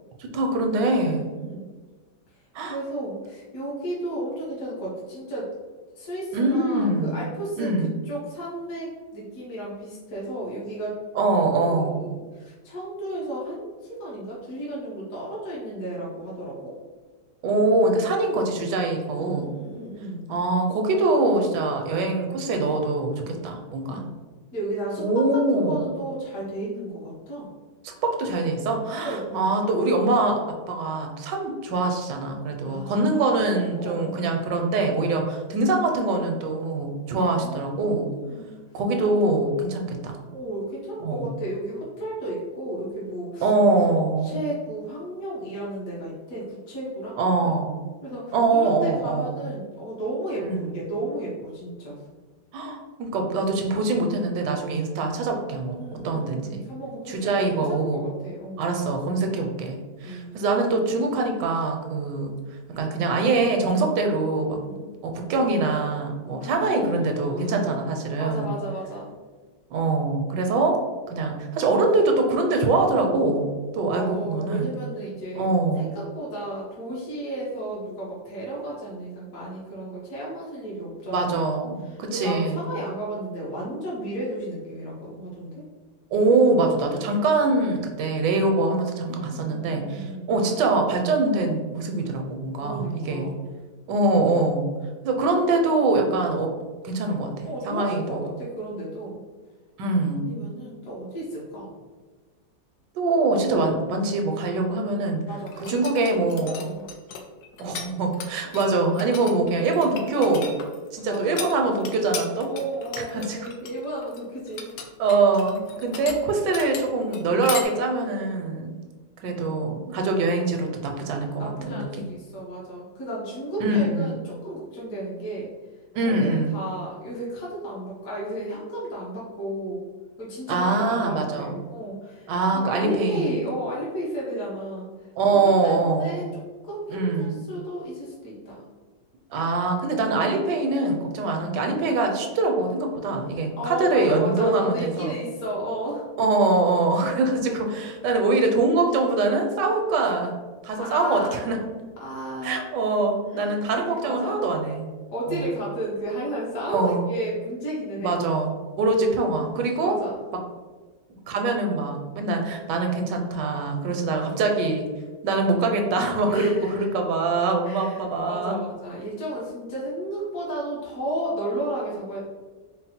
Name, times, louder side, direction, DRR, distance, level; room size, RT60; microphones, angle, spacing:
voice 1, 0.2-1.4 2.5-2.7 6.3-7.2 7.6-8.0 11.1-12.1 17.4-19.5 20.3-24.0 25.0-26.0 27.8-38.1 38.7-40.2 41.0-41.3 43.4-44.4 47.2-47.8 48.3-49.4 50.4-50.6 52.5-56.6 57.1-58.0 58.6-62.3 62.7-64.6 65.0-68.5 69.7-70.8 71.1-73.5 73.7-74.7 75.3-75.9 81.1-82.7 86.1-93.3 93.9-94.7 95.0-96.5 96.8-98.2 99.8-100.4 103.0-105.3 105.7-106.6 107.6-110.5 110.9-112.5 113.1-113.2 115.0-118.8 119.2-121.8 123.6-124.2 125.9-126.6 130.5-131.6 132.3-133.3 135.2-136.2 136.9-137.4 139.3-145.1 146.2-150.3 150.6-151.6 152.4-154.9 155.3-155.4 156.6-157.0 158.0-158.5 158.8-159.9 161.3-164.9 165.2-168.6, right 3 dB, 85° right, 3 dB, 1.2 m, -23 dB
voice 2, 0.8-1.7 2.3-2.4 2.7-5.5 5.9-7.7 8.1-11.0 11.5-16.8 19.1-20.3 23.8-24.1 24.5-25.0 25.3-27.5 29.0-29.5 32.6-33.2 33.8-34.2 37.3-38.5 40.3-43.5 44.2-47.6 48.0-52.0 55.7-58.7 60.0-60.3 64.6-64.8 66.4-69.1 74.0-81.5 81.8-85.6 89.3-90.3 92.5-93.4 97.4-99.2 100.3-101.7 105.3-106.9 111.1-111.9 112.5-114.7 121.4-125.5 126.0-129.8 130.2-136.3 136.6-138.6 143.6-146.1 150.8-151.4 152.0-152.6 153.3-154.4 155.1-158.2 159.8-160.2 166.3-166.9 167.6-172.2, right 1 dB, 55° left, -6 dB, 1.2 m, -33 dB
glass rattle, 105.5-107.9 108.1-117.6, left 6 dB, 80° left, 1.2 m, -36 dB
4.0 x 2.0 x 4.2 m, 1.3 s
omnidirectional pair, 1.9 m